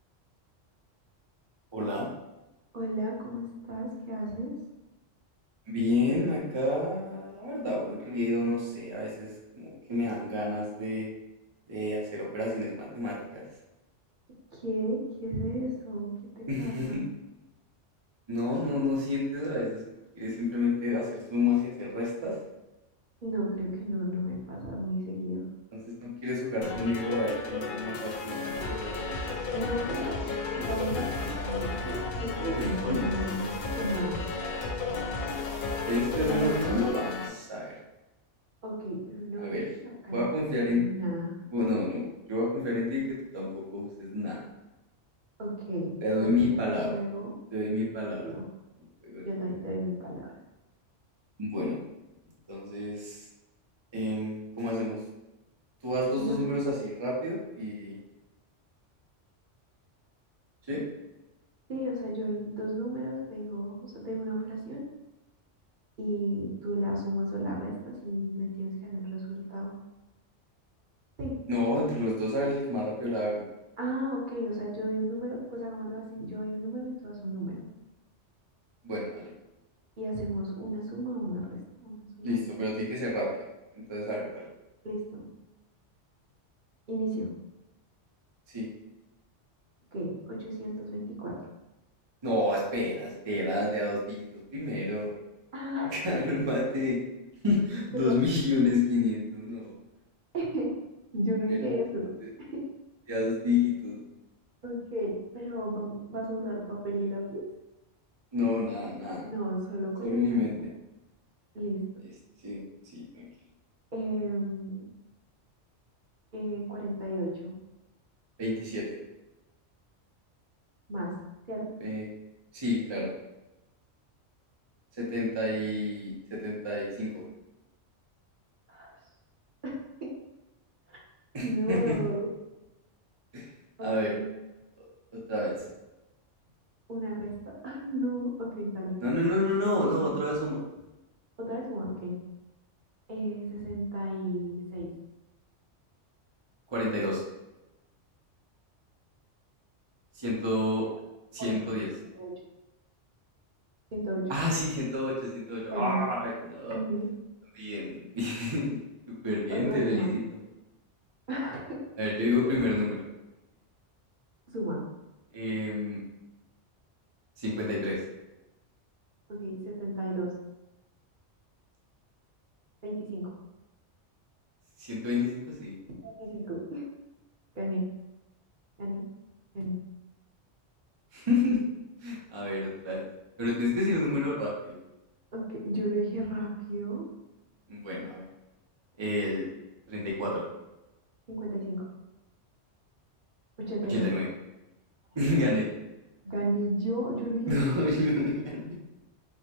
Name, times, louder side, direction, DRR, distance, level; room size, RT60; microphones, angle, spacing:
voice 1, 1.7-2.1 5.7-11.1 11.7-13.4 16.5-17.0 18.3-19.8 20.2-22.3 25.8-29.2 32.5-33.0 35.9-37.7 39.4-39.7 40.1-40.8 41.5-44.4 46.0-47.0 47.5-48.3 49.0-49.3 51.4-51.8 52.5-53.3 53.9-55.0 55.8-58.0 60.7-60.8 71.5-73.4 78.8-79.3 82.2-83.5 83.9-84.5 88.5-88.6 92.2-95.1 95.9-97.0 97.4-99.7 102.2-102.3 103.1-104.0 108.3-109.3 110.0-110.5 112.4-112.6 112.9-113.3 118.4-119.0 121.8-122.0 122.5-123.1 125.0-127.2 131.3-132.0 133.3-133.5 133.8-134.1 134.8-134.9 135.3-135.7 139.0-140.6 146.7-147.2 150.1-150.9 151.3-151.9 154.3-156.8 157.5-158.8 159.1-160.2 162.0-162.9 165.3-166.0 167.4-168.0 174.8-175.7 181.1-181.6 182.0-183.1 183.4-184.8 187.7-188.2 189.0-189.5 189.9-190.4 193.9-194.3 195.1-195.7 197.5-198.8, left 2 dB, 30° right, -4 dB, 0.6 m, -29 dB
voice 2, 2.7-4.5 14.5-17.0 23.2-25.4 29.5-34.2 36.2-36.6 38.6-40.2 40.6-41.3 45.4-47.3 48.2-48.5 49.3-50.2 56.2-56.4 61.7-64.9 66.0-69.7 71.2-71.4 73.8-77.5 80.0-82.5 84.8-85.2 86.9-87.3 89.9-91.3 95.5-96.2 97.9-98.1 100.3-100.7 101.1-102.1 102.5-102.6 104.6-107.4 109.2-110.6 111.5-111.8 113.9-114.9 116.3-117.5 120.9-121.2 121.5-121.7 128.7-128.9 129.6-129.7 130.0-130.1 130.9-131.0 131.4-132.3 133.8-134.3 136.9-138.9 139.6-140.2 141.4-142.1 143.1-144.9 151.4-151.7 152.2-152.3 153.9-154.3 155.7-156.0 156.7-157.1 159.5-160.1 161.3-161.8 162.2-162.7 164.5-164.8 169.3-170.3 172.8-173.3 176.0-176.8 177.6-177.8 178.8-179.0 179.5-179.8 185.3-187.1 191.3-191.9 193.6-194.1 196.2-197.7, right 1 dB, 45° right, -3 dB, 0.9 m, -33 dB
sound 1, 26.6-37.3, left 4 dB, 55° left, 0.6 m, -35 dB
sound 2, 28.5-36.9, left 2 dB, 90° left, 1.0 m, -37 dB
4.6 x 2.1 x 2.9 m, 0.97 s
omnidirectional pair, 1.2 m